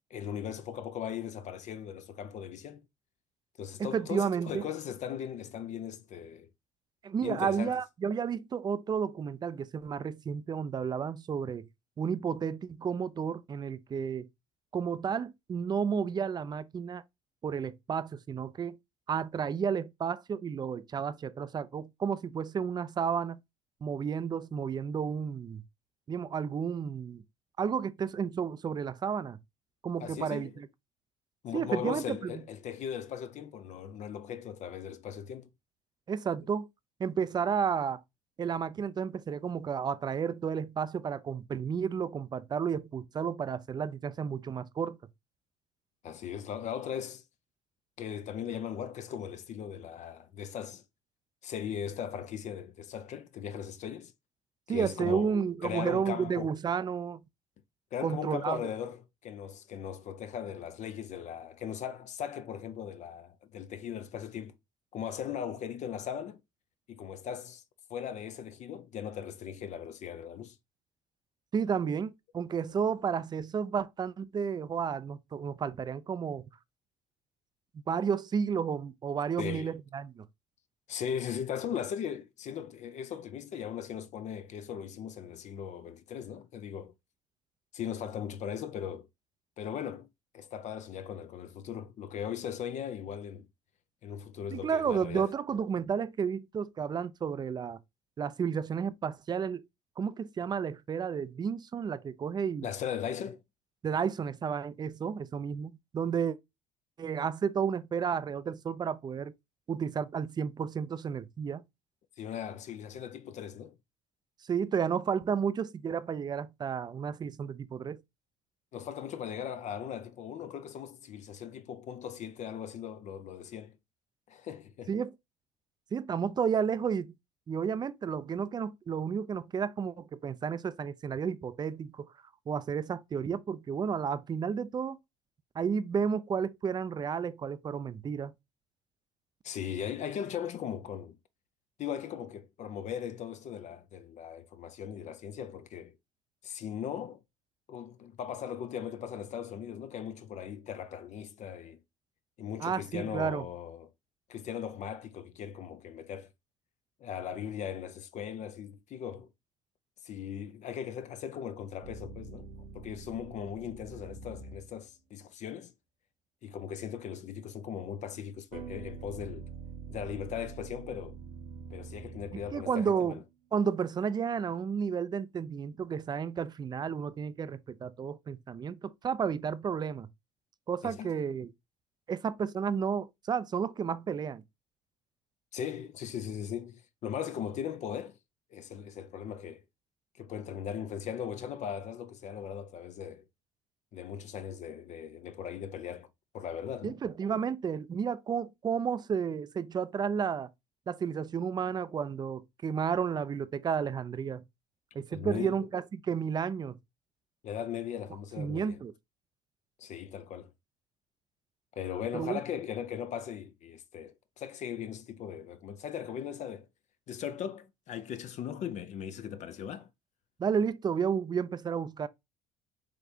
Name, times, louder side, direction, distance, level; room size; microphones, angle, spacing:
voice 1, 0.1-2.8 3.6-6.5 7.2-7.8 30.0-30.5 31.4-35.5 46.0-47.2 48.0-50.8 51.4-54.1 54.7-56.5 57.9-64.6 64.9-66.4 66.9-67.6 67.9-70.6 79.4-79.7 80.9-86.9 87.7-89.1 89.6-90.1 90.3-93.5 94.0-95.3 102.6-103.4 112.2-113.8 118.7-123.8 124.3-124.9 139.4-141.2 141.8-146.0 146.4-147.2 147.7-151.8 152.4-153.9 154.3-156.3 157.0-159.3 160.0-162.5 162.7-165.7 166.4-169.5 169.9-171.2 171.7-173.2 180.8-181.1 185.5-188.2 188.5-189.6 190.1-193.2 193.9-196.1 196.3-197.0 205.1-205.7 207.4-208.8 209.8-210.5 211.8-216.7 217.1-219.9, left 8 dB, 45° left, 0.5 m, -38 dB
voice 2, 3.8-4.6 7.0-11.7 12.0-14.3 14.7-17.0 17.4-18.8 19.1-23.4 23.8-25.6 26.1-27.2 27.6-29.4 29.8-30.7 31.5-32.3 36.1-36.7 37.0-38.0 38.4-45.0 54.7-57.2 58.0-58.6 71.5-76.4 77.9-80.3 94.5-97.8 98.2-99.6 100.0-102.7 103.8-106.4 107.0-109.3 109.7-111.6 114.5-118.0 124.9-125.1 125.9-127.1 127.5-132.1 132.5-135.0 135.6-138.3 152.6-153.5 172.5-173.2 173.5-180.1 180.7-181.5 182.1-184.4 196.8-200.5 200.9-204.4 204.9-206.8 208.4-208.9 212.1-212.4 220.4-222.1, right 7 dB, 25° right, 0.4 m, -32 dB
sound 1, 161.8-164.9 168.5-173.1, right 5 dB, 60° right, 0.8 m, -45 dB
5.0 x 3.3 x 2.7 m
figure-of-eight pair, 55°, 17 cm